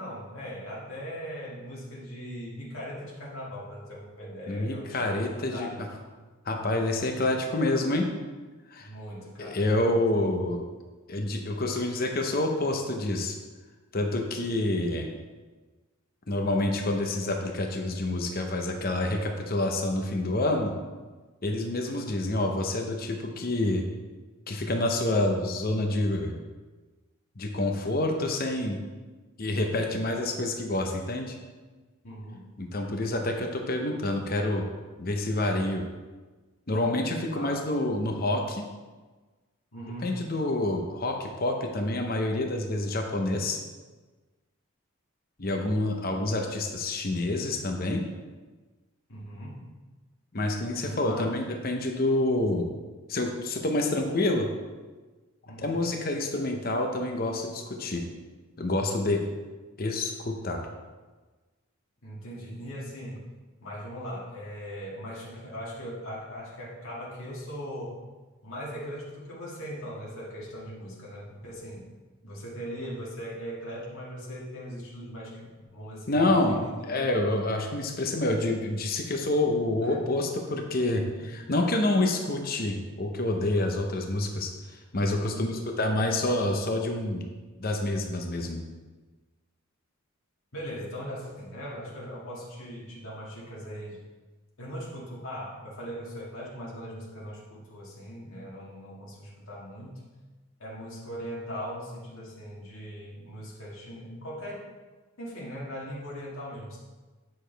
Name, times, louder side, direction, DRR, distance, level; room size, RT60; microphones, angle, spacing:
voice 1, 0.0-5.8 8.8-10.0 32.0-32.4 37.3-37.7 39.7-40.2 49.1-49.7 50.8-51.4 55.5-55.8 62.0-63.2 63.6-68.0 68.4-71.9 72.2-77.1 79.8-80.0 81.1-81.2 85.3-85.7 90.5-94.0 94.6-100.0 100.6-104.6 105.2-106.8, equal, 75° left, -6 dB, 1.9 m, -39 dB
voice 2, 4.5-5.7 6.5-8.1 8.7-8.9 9.4-10.6 11.1-13.4 13.9-15.1 16.3-20.7 21.4-23.8 24.5-26.4 27.4-28.8 29.4-31.3 32.6-34.6 35.0-35.8 36.7-38.7 40.0-43.6 45.4-48.0 50.3-52.6 53.1-54.5 55.6-58.0 58.6-59.2 59.8-60.6 76.1-76.6 76.8-81.0 81.3-87.3 87.6-88.6, left 2 dB, 45° left, 3 dB, 0.8 m, -27 dB
9.7 x 6.5 x 3.4 m, 1.3 s
head